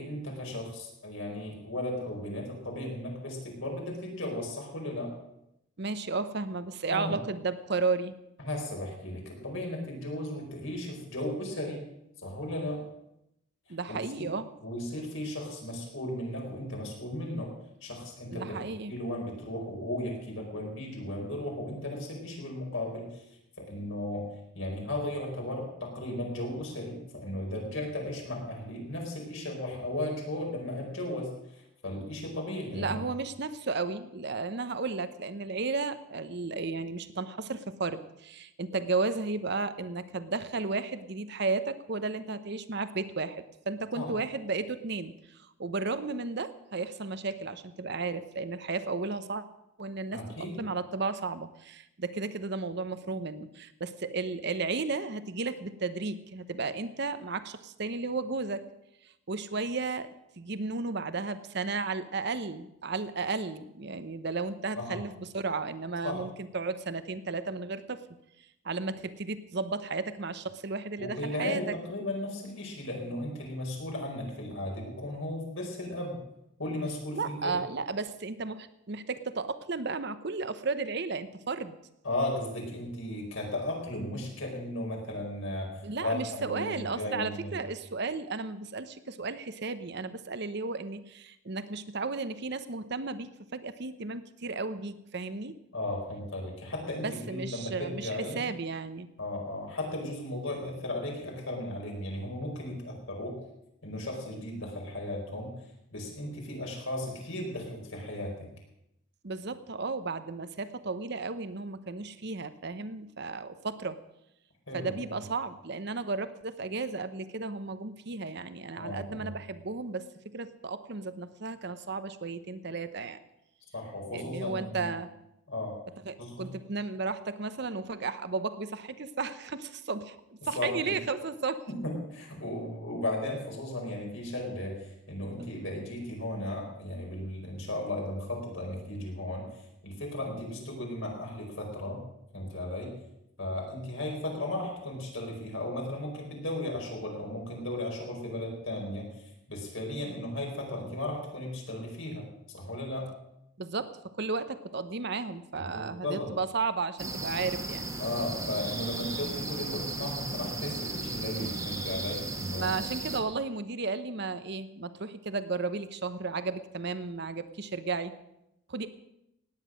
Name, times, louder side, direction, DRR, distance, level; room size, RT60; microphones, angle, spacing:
voice 1, 0.0-5.1 6.9-7.2 8.4-11.8 12.2-12.8 13.9-14.3 14.6-17.5 17.8-18.6 18.9-23.2 23.6-24.3 24.5-33.0 43.9-44.1 50.1-50.6 64.8-65.0 66.0-66.2 71.0-76.2 76.6-77.5 82.0-87.5 95.7-98.4 99.2-103.4 103.8-105.5 105.9-108.3 114.7-115.2 118.7-119.3 123.7-124.9 125.5-125.7 126.2-126.5 130.5-131.0 131.7-139.4 139.8-142.0 142.3-142.9 143.4-149.1 149.5-153.1 155.6-156.3 158.0-162.8, left 1 dB, 70° left, 0 dB, 4.8 m, -35 dB
voice 2, 5.8-8.1 13.7-14.5 18.3-18.9 32.7-45.1 45.6-49.4 49.8-58.7 59.3-60.1 60.4-68.0 68.6-71.7 77.1-81.8 85.8-95.6 97.0-99.1 109.2-114.0 114.7-123.2 124.1-125.1 126.0-131.7 153.6-157.9 162.6-168.1 168.7-168.9, right 4 dB, 55° right, 12 dB, 0.9 m, -34 dB
sound 1, 157.0-163.2, right 2 dB, 15° right, 1.3 m, -35 dB
17.0 x 9.8 x 6.4 m, 0.82 s
head